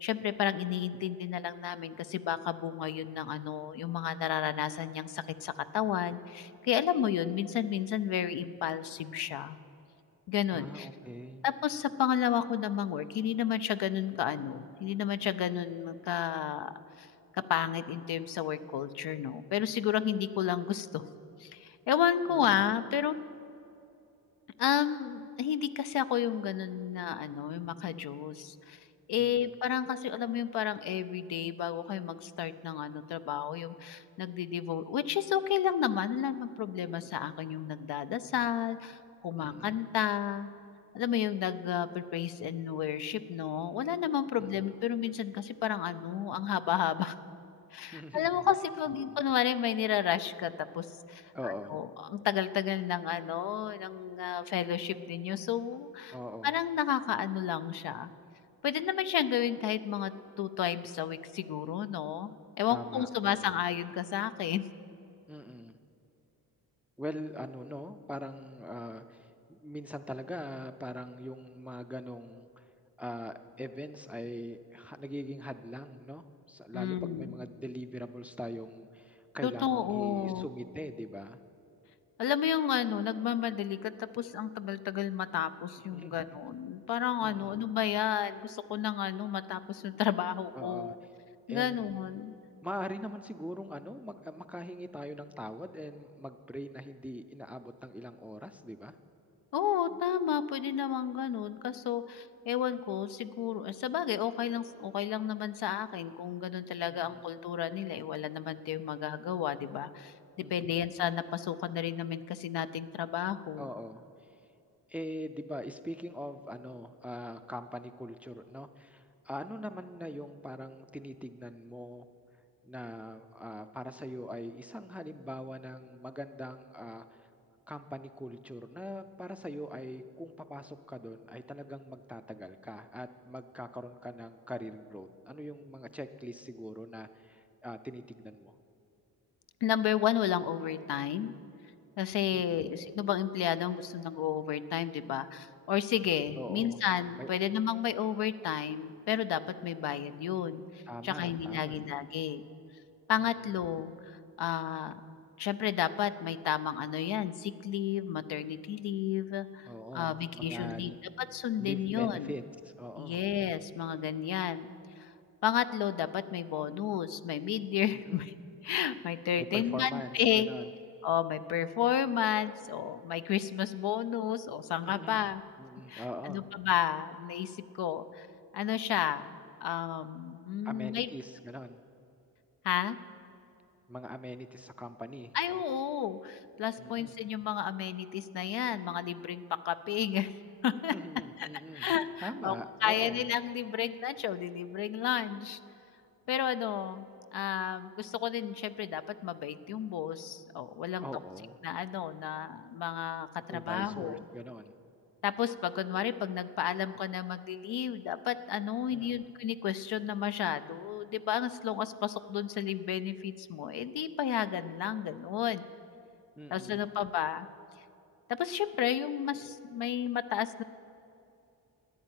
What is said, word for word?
Siyempre parang iniintindi na lang namin kasi baka bunga yun ng ano, yung mga nararanasan niyang sakit sa katawan. Kaya alam mo yun, minsan-minsan very impulsive siya, gano'n. Ah, okey. Tapos sa pangalawa ko namang work, hindi naman siya gano'n ka-ano, hindi naman siya gano'n ka kapangit in terms sa work culture 'no, pero siguro ang hindi ko lang gusto, ewan ko, Mm. ah, pero, um, hindi kasi ako yung gano'n na ano, yung maka-Diyos. Eh, Mm. parang kasi alam mo yung parang everyday bago kayo mag-start ng ano, trabaho yung nagde-devote which is okey lang naman, wala namang problema sa akin yung nagdadasal, Mm. kumakanta, alam mo yung nag, ah, praise and worship 'no, wala namang problema. Mm. Pero minsan kasi parang ano, ang haba-haba. Alam mo kasi 'pag yung kunwari may nira-rush ka tapos Oo. ano, ang tagal-tagal ng ano, ng, ah, fellowship ninyo so Oo. parang nakakaano lang siya. Puwede naman siyang gawin kahit mga two times a week siguro 'no? Ewan ko kung Tama, oo. sumasang-ayon ka sa'kin. Mm. Well, ano 'no, parang, ah, minsan talaga parang yung mga gano'ng, ah, events ay ha nagiging hadlang 'no, sa lalo 'pag may Hmm. mga deliverables tayong kailangang Totoo. isumite, 'di ba? Alam mo yung ano, nagmamadali ka tapos ang tagal-tagal matapos yung gano'n. Parang ano, ano Mm. ba 'yan, gusto ko ng ano, matapos yung trabaho ko, Oo, and gano'n. maaari naman sigurong ano, mag ah, makahingi tayo ng tawad and mag-pray na hindi inaabot ng ilang oras, 'di ba? Oo, tama puwede namang gano'n kaso ewan ko siguro eh, sabagay okey lang okey lang naman sa akin kung gano'n talaga ang Mm. kultura nila, eh, wala naman tayong magagawa 'di ba? Depende Mm. yan sa napasukan na rin naman kasi nating trabaho. Oo. Eh, 'di ba speaking of ano, ah, company culture 'no, ano naman na yung parang tinitignan mo na, ah, para sa'yo ay isang halimbawa ng magandang, ah, company culture na para sa'yo ay kung papasok ka dun ay talagang magtatagal ka at magkakaroon ka ng career growth? Ano yung mga checklist siguro na, ah, tinitignan mo? Number one walang overtime. Kasi Mm. sino bang empleyado ang gusto nag-o-overtime 'di ba? Or sige Oo, minsan may puwede namang may overtime, pero dapat may bayad yun, tsaka Tama, hindi tama. lagi-lagi. Pangatlo, ah, siyempre dapat may tamang ano 'yan, sick leave, maternity leave, ah, Oo, mga vacation leave, dapat sundin leave yun. benefits, oo. Yes, mga ganyan. Pangatlo dapat may bonus, may mid-year, may may May thirteenth month performance, pay, gano'n. oh, may performance, oh, may Christmas bonus, oh, saan ka Mm, pa? mm, Ano pa oo. ba naisip ko, ano siya, um, hmm, may Amenities, gano'n. Ha? Mga amenities sa company. Ay oo, plus points Mm. din yung mga amenities na 'yan, mga libreng pa-kape ganyan. Mm, O tama, kung kaya oo. nilang libreng lunch, o 'di libreng lunch. Pero ano, um, gusto ko din siyempre dapat mabait yung boss, o walang toxic Oo. na ano, na mga Supervisors, katrabaho. gano'n. Tapos 'pag kunwari 'pag nagpaalam ka na magli-leave dapat ano, hindi yun Mm. kini-question na masyado, 'di ba as long as pasok dun sa leave benefits mo, eh, di payagan lang gano'n. Tapos ano Mm. pa ba? Tapos siyempre yung mas may mataas na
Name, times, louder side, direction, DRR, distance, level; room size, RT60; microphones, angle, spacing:
voice 1, 0.0-9.6 10.3-10.9 11.4-16.7 17.0-17.1 17.5-21.0 21.4-23.2 24.6-28.8 29.1-40.5 40.9-47.2 47.7-51.3 51.7-56.1 56.4-58.1 58.6-60.1 60.4-64.6 76.7-77.4 79.4-80.5 82.2-91.0 91.5-92.3 99.5-113.7 139.6-141.3 142.0-150.6 151.0-152.4 153.1-154.9 155.4-160.9 161.2-162.3 163.0-164.7 165.0-165.1 165.4-168.3 168.6-170.5 171.0-175.4 175.9-178.3 178.5-181.1 182.6-183.0 185.3-190.3 190.6-190.9 191.4-191.5 191.7-195.6 196.3-197.1 197.3-201.1 201.6-204.2 205.2-215.6 216.5-217.5 218.4-220.6, left 10 dB, 85° left, 13 dB, 0.6 m, -32 dB
voice 2, 10.5-11.5 22.3-22.4 29.2-29.6 39.4-39.7 44.4-44.6 47.9-48.3 49.0-49.2 51.3-51.8 56.1-56.5 62.7-63.5 65.3-65.8 67.0-72.6 73.0-81.4 85.9-86.2 87.2-87.6 90.5-90.9 91.5-91.8 92.6-98.9 106.9-107.2 110.4-110.7 113.6-114.0 114.9-122.1 122.6-127.3 127.7-138.5 146.4-146.8 147.2-147.3 150.9-151.8 153.4-153.5 159.6-161.0 161.6-163.2 167.9-168.3 169.5-170.7 174.9-175.3 175.6-176.4 180.6-181.8 183.9-185.3 186.8-187.1 190.9-191.9 192.2-193.3 201.0-201.6 203.5-204.7 208.9-209.3 216.4-216.8, equal, 5° right, 10 dB, 0.4 m, -43 dB
13.5 x 10.5 x 8.9 m, 2.7 s
wide cardioid pair, 155°, 39 cm